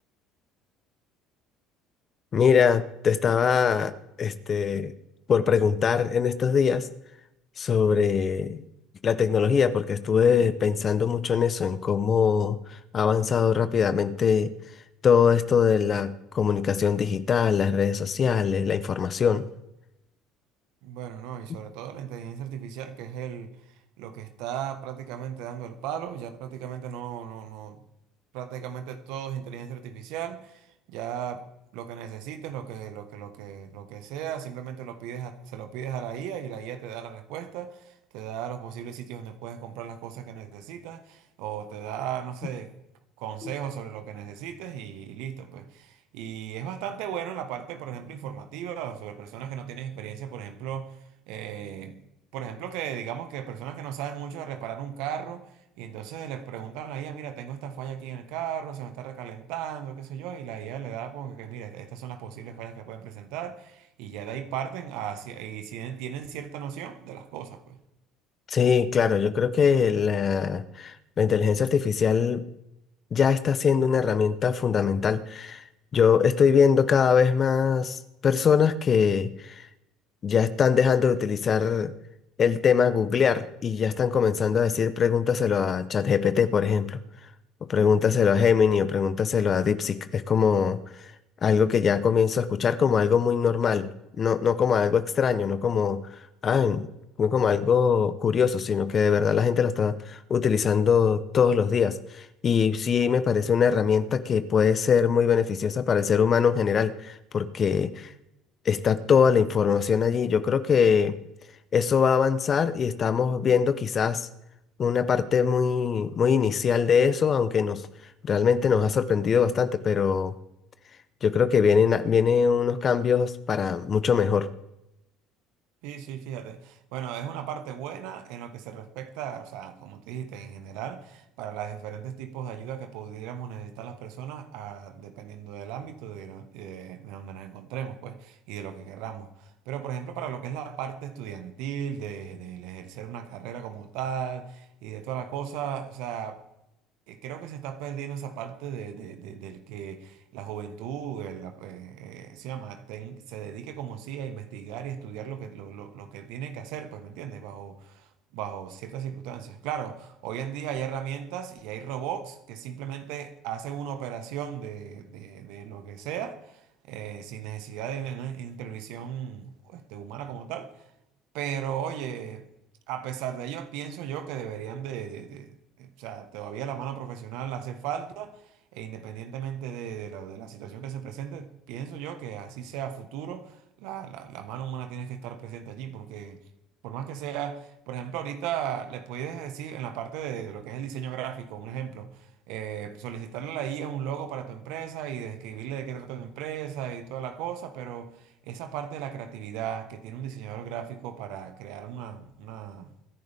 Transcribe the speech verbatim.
Mira, te estaba este, por preguntar en estos días sobre la tecnología, porque estuve pensando mucho en eso, en cómo ha avanzado rápidamente todo esto de la comunicación digital, las redes sociales, la información. Bueno, no, y sobre todo la inteligencia artificial, que es el, lo que está prácticamente dando el palo, ya prácticamente no, no, no, prácticamente todo es inteligencia artificial, ya lo que necesites, lo que, lo que, lo que, lo que sea, simplemente lo pides a- se lo pides a la I A y la I A te da la respuesta, te da los posibles sitios donde puedes comprar las cosas que necesitas, o te da, no sé, consejos sobre lo que necesites y, y listo, pues. Y es bastante bueno en la parte, por ejemplo, informativa, sobre personas que no tienen experiencia, por ejemplo, eh, por ejemplo, que digamos que personas que no saben mucho de reparar un carro y entonces le preguntan a la I A, mira, tengo esta falla aquí en el carro, se me está recalentando, qué sé yo, y la I A le da como que, mira, estas son las posibles fallas que pueden presentar y ya de ahí parten hacia, y si tienen cierta noción de las cosas, pues. Sí, claro, yo creo que la, la inteligencia artificial ya está siendo una herramienta fundamental. Yo estoy viendo cada vez más personas que ya están dejando de utilizar el tema googlear y ya están comenzando a decir pregúntaselo a ChatGPT, por ejemplo, o pregúntaselo a Gemini o pregúntaselo a DeepSeek. Es como algo que ya comienzo a escuchar como algo muy normal, no, no como algo extraño, no como, ah, no como algo curioso, sino que de verdad la gente lo está utilizando todos los días. Y sí me parece una herramienta que puede ser muy beneficiosa para el ser humano en general, porque está toda la información allí. Yo creo que eso va a avanzar y estamos viendo quizás una parte muy, muy inicial de eso, aunque nos realmente nos ha sorprendido bastante, pero yo creo que vienen, a- vienen unos cambios para mucho mejor. Sí, sí, fíjate. Bueno, es una parte buena en lo que se respecta, o sea, como te dijiste, en general, para los diferentes tipos de ayuda que pudiéramos necesitar las personas, ah, dependiendo del ámbito de, lo- de- de donde nos encontremos, pues, y de lo que querramos. Pero, por ejemplo, para lo que es la parte estudiantil, de, de ejercer una carrera como tal, y de todas las cosas, o sea, eh, creo que se está perdiendo esa parte de, de- de- del que la juventud eh, la- eh, eh, se llama, ten- se dedique como sí a investigar y estudiar lo que, lo, lo- lo que tiene que hacer, pues, ¿me entiendes? Bajo, bajo ciertas circunstancias. Claro, hoy en día hay herramientas y hay robots que simplemente hacen una operación de, de- de lo que sea, eh, sin necesidad de una intervención este, humana como tal. Pero oye, a pesar de ello, pienso yo que deberían de, de- de- o sea, todavía la mano profesional hace falta e independientemente de, de la, de la situación que se presente, pienso yo que así sea a futuro, la, la- la mano humana tiene que estar presente allí porque por más que sea, por ejemplo, ahorita le puedes decir en la parte de, de lo que es el diseño gráfico, un ejemplo, eh, solicitarle a la I A un logo para tu empresa y describirle de qué trata tu empresa y toda la cosa, pero esa parte de la creatividad que tiene un diseñador gráfico para crear una, una,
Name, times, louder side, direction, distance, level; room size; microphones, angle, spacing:
voice 1, 2.3-3.9 4.2-4.9 5.3-6.9 7.6-8.6 9.0-14.5 15.0-19.4 68.5-72.4 73.1-75.6 75.9-78.0 78.2-79.6 80.2-81.9 82.4-87.0 87.7-90.8 91.4-96.1 96.4-96.9 97.2-108.1 108.6-111.2 111.7-114.3 114.8-117.9 118.2-120.3 121.2-124.5, left 6 dB, 40° left, 0.9 m, -22 dB
voice 2, 20.8-27.8 28.3-31.4 31.7-42.7 43.2-52.0 52.3-67.8 103.2-103.4 125.8-146.4 147.1-170.9 171.3-172.5 172.9-186.4 186.8-202.9, right 9 dB, 70° right, 1.4 m, -36 dB
24.5 x 10.5 x 3.6 m
hypercardioid pair, 70°, 0 cm